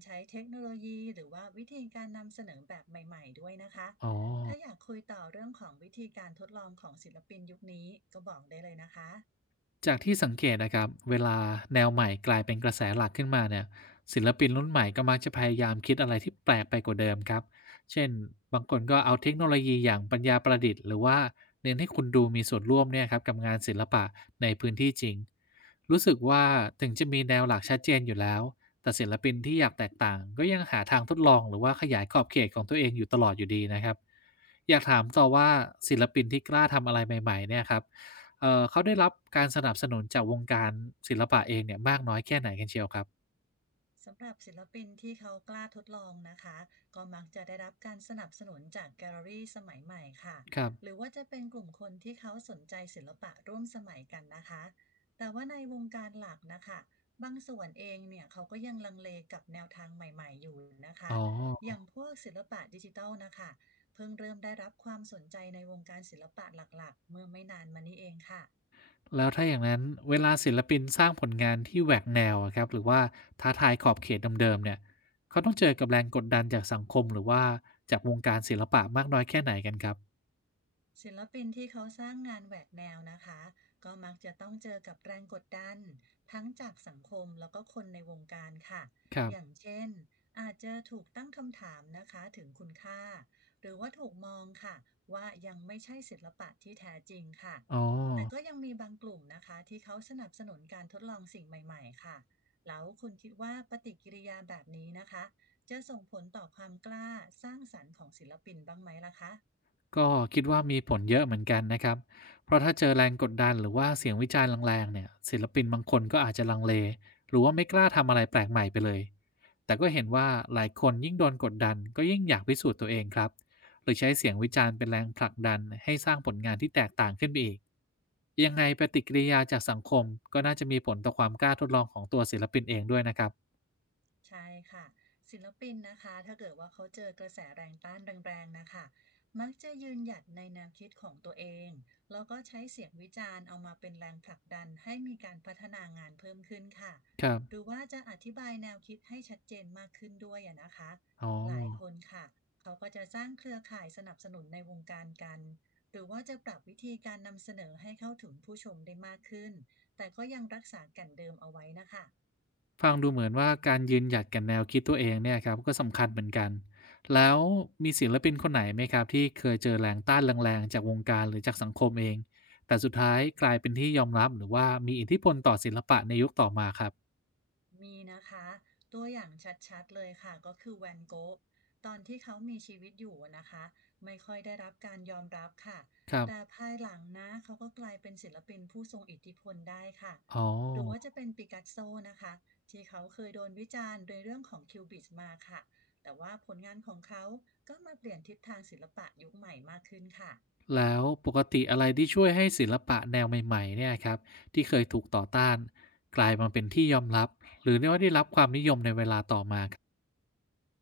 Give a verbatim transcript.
ใช้เทคโนโลยีหรือว่าวิธีการนำเสนอแบบใหม่ๆด้วยนะคะอ๋อถ้าอยากคุยต่อเรื่องของวิธีการทดลองของศิลปินยุคนี้ก็บอกได้เลยนะคะ จากที่สังเกตนะครับเวลาแนวใหม่กลายเป็นกระแสหลักขึ้นมาเนี่ยศิลปินรุ่นใหม่ก็มักจะพยายามคิดอะไรที่แปลกไปกว่าเดิมครับเช่นบางคนก็เอาเทคโนโลยีอย่างปัญญาประดิษฐ์หรือว่าเน้นให้คุณดูมีส่วนร่วมเนี่ยครับกับงานศิลปะในพื้นที่จริงรู้สึกว่าถึงจะมีแนวหลักชัดเจนอยู่แล้วแต่ศิลปินที่อยากแตกต่างก็ยังหาทางทดลองหรือว่าขยายขอบเขตของตัวเองอยู่ตลอดอยู่ดีนะครับอยากถามต่อว่าศิลปินที่กล้าทำอะไรใหม่ๆเนี่ยครับ เอ่อเขาได้รับการสนับสนุนจากวงการศิลปะเองเนี่ยมากน้อยแค่ไหนกันเชียวครับสำหรับศิลปินที่เขากล้าทดลองนะคะก็มักจะได้รับการสนับสนุนจากแกลเลอรี่สมัยใหม่ค่ะครับหรือว่าจะเป็นกลุ่มคนที่เขาสนใจศิลปะร่วมสมัยกันนะคะแต่ว่าในวงการหลักนะคะบางส่วนเองเนี่ยเขาก็ยังลังเลกับแนวทางใหม่ๆอยู่นะคะอ๋ออย่างพวกศิลปะดิจิทัลนะคะเพิ่งเริ่มได้รับความสนใจในวงการศิลปะหลักๆเมื่อไม่นานมานี้เองค่ะ แล้วถ้าอย่างนั้นเวลาศิลปินสร้างผลงานที่แหวกแนวอะครับหรือว่าท้าทายขอบเขตเดิมๆเนี่ยเขาต้องเจอกับแรงกดดันจากสังคมหรือว่าจากวงการศิลปะมากน้อยแค่ไหนกันครับศิลปินที่เขาสร้างงานแหวกแนวนะคะก็มักจะต้องเจอกับแรงกดดันทั้งจากสังคมแล้วก็คนในวงการค่ะอย่างครับเช่นอาจจะถูกตั้งคำถามนะคะถึงคุณค่าหรือว่าถูกมองค่ะว่ายังไม่ใช่ศิลปะที่แท้จริงค่ะอ๋อ แต่ก็ยังมีบางกลุ่มนะคะที่เขาสนับสนุนการทดลองสิ่งใหม่ๆค่ะแล้วคุณคิดว่าปฏิกิริยาแบบนี้นะคะจะส่งผลต่อความกล้าสร้างสรรค์ของศิลปินบ้างไหมล่ะคะ ก็คิดว่ามีผลเยอะเหมือนกันนะครับ เพราะถ้าเจอแรงกดดันหรือว่าเสียงวิจารณ์แรงๆเนี่ยศิลปินบางคนก็อาจจะลังเลหรือว่าไม่กล้าทำอะไรแปลกใหม่ไปเลย แต่ก็เห็นว่าหลายคนยิ่งโดนกดดันก็ยิ่งอยากพิสูจน์ตัวเองครับหรือใช้เสียงวิจารณ์เป็นแรงผลักดันให้สร้างผลงานที่แตกต่างขึ้นไปอีกยังไงปฏิกิริยาจากสังคมก็น่าจะมีผลต่อความกล้าทดลองของตัวศิลปินเองด้วยนะครับใช่ค่ะศิลปินนะคะถ้าเกิดว่าเขาเจอกระแสแรงต้านแรงๆนะคะมักจะยืนหยัดในแนวคิดของตัวเองแล้วก็ใช้เสียงวิจารณ์เอามาเป็นแรงผลักดันให้มีการพัฒนางานเพิ่มขึ้นค่ะครับหรือว่าจะอธิบายแนวคิดให้ชัดเจนมากขึ้นด้วยอะนะคะอ๋อ หลายคนค่ะเขาก็จะสร้างเครือข่ายสนับสนุนในวงการกันหรือว่าจะปรับวิธีการนำเสนอให้เข้าถึงผู้ชมได้มากขึ้นแต่ก็ยังรักษาแก่นเดิมเอาไว้นะคะ ฟังดูเหมือนว่าการยืนหยัดกับแนวคิดตัวเองเนี่ยครับก็สำคัญเหมือนกันแล้วมีศิลปินคนไหนไหมครับที่เคยเจอแรงต้านแรงๆจากวงการหรือจากสังคมเองแต่สุดท้ายกลายเป็นที่ยอมรับหรือว่ามีอิทธิพลต่อศิลปะในยุคต่อมาครับมีนะคะตัวอย่างชัดๆเลยค่ะก็คือแวนโกะตอนที่เขามีชีวิตอยู่อะนะคะไม่ค่อยได้รับการยอมรับค่ะแต่ครับภายหลังนะเขาก็กลายเป็นศิลปินผู้ทรงอิทธิพลได้ค่ะอ๋อหรือว่าจะเป็นปิกัสโซนะคะที่เขาเคยโดนวิจารณ์โดยเรื่องของคิวบิสมาค่ะแต่ว่าผลงานของเขาก็มาเปลี่ยนทิศทางศิลปะยุคใหม่มากขึ้นค่ะ แล้วปกติอะไรที่ช่วยให้ศิลปะแนวใหม่ๆเนี่ยครับที่เคยถูกต่อต้านกลายมาเป็นที่ยอมรับหรือเรียกว่าได้รับความนิยมในเวลาต่อมาครับ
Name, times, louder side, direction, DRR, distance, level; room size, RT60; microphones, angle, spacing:
voice 1, 0.0-4.0 4.4-9.2 44.0-50.5 50.8-54.7 55.2-56.9 57.2-61.2 61.6-68.5 81.0-88.9 89.3-90.1 90.3-94.8 95.1-97.6 98.2-102.2 102.6-105.3 105.7-109.4 134.2-134.9 135.3-141.8 142.1-147.0 147.5-151.0 151.4-152.3 152.6-155.6 155.9-159.7 160.0-162.1 177.7-178.6 178.9-181.4 181.8-185.9 186.3-190.2 190.7-192.4 192.7-200.4, right 2 dB, 55° right, 6.0 m, -46 dB
voice 2, 4.0-4.5 9.8-21.3 21.6-25.3 25.9-28.5 28.8-34.0 34.7-43.0 50.5-50.7 61.1-61.6 69.1-74.8 75.3-77.6 77.9-79.9 89.1-89.3 97.7-98.3 109.9-117.0 117.3-119.1 119.7-123.3 123.9-127.6 128.4-133.3 147.2-147.5 151.2-151.8 162.8-172.2 172.7-176.9 186.1-186.3 190.3-190.9 200.7-205.7 206.1-209.8, left 3 dB, 45° left, 2.0 m, -28 dB
open air
head